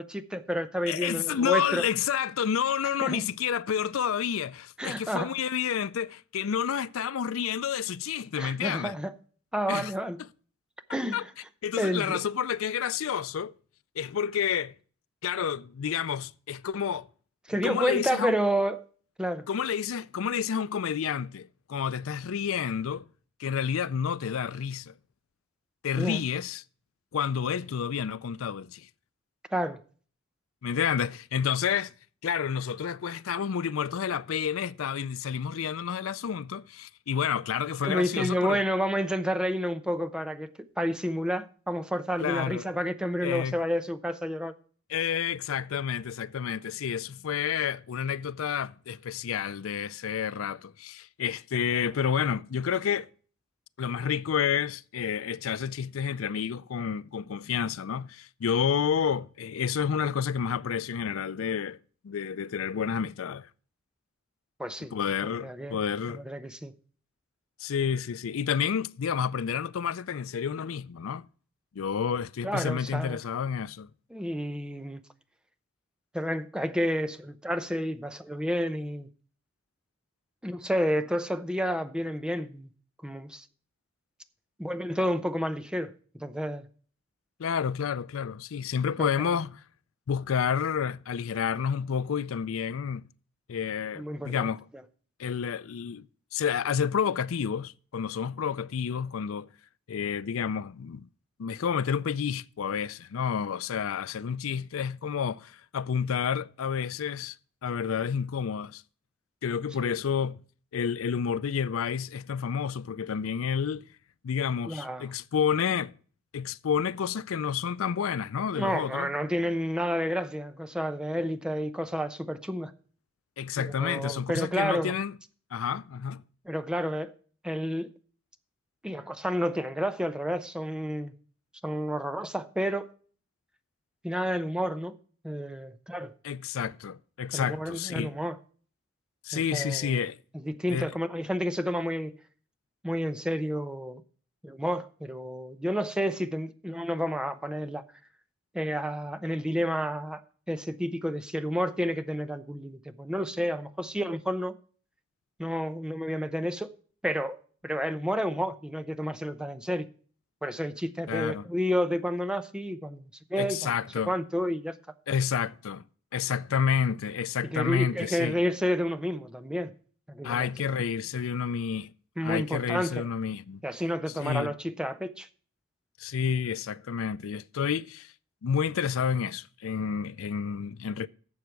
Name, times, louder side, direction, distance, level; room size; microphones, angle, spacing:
voice 1, 0.0-1.8 3.0-3.2 4.8-5.3 8.4-9.1 9.5-10.2 10.9-11.3 11.8-12.2 17.5-18.8 19.2-19.5 26.0-26.2 29.5-29.8 37.8-44.5 64.6-64.9 65.4-65.8 66.1-66.7 72.4-73.2 74.1-75.0 76.1-79.1 80.4-82.7 83.0-83.4 84.6-85.9 86.2-86.6 89.0-89.1 93.9-94.5 109.8-110.0 114.7-115.1 118.5-122.7 123.6-124.9 126.5-127.1 127.4-127.9 128.8-131.1 131.6-132.9 134.0-134.9 135.2-136.1 137.3-138.4 139.3-140.0 140.3-142.1 142.8-144.0 144.4-147.8 148.5-150.2 150.5-154.5 155.4-156.7 157.0-157.4 157.6-159.9 160.4-163.0 163.3-163.7 164.1-164.8 167.5-169.7 170.1-170.5 172.2-173.0 173.6-175.3, equal, 5° right, 0.7 m, -30 dB
voice 2, 0.9-8.9 9.7-9.9 11.1-11.2 11.6-13.5 14.0-14.7 15.2-17.1 17.6-18.4 19.5-23.0 23.4-24.9 25.8-26.6 27.1-28.9 30.6-31.9 32.2-38.6 42.2-42.7 43.2-43.6 44.9-53.1 53.8-61.8 62.0-63.5 64.9-66.2 67.6-71.3 71.7-73.9 87.4-89.6 90.1-93.1 93.5-94.6 95.2-96.1 96.3-99.5 99.9-101.1 101.4-107.4 107.6-108.8 109.4-110.4 110.7-113.8 114.2-115.9 116.3-119.1 123.4-125.1 125.5-126.2 136.2-138.1 139.2-140.2 140.7-140.9 161.1-161.4 163.4-164.1 165.1-165.8 166.1-168.4 170.2-171.9 172.2-173.6 174.2-174.5 176.0-178.1 178.4-181.1, left 7 dB, 85° left, 0.4 m, -30 dB
12.0 x 7.5 x 4.6 m
head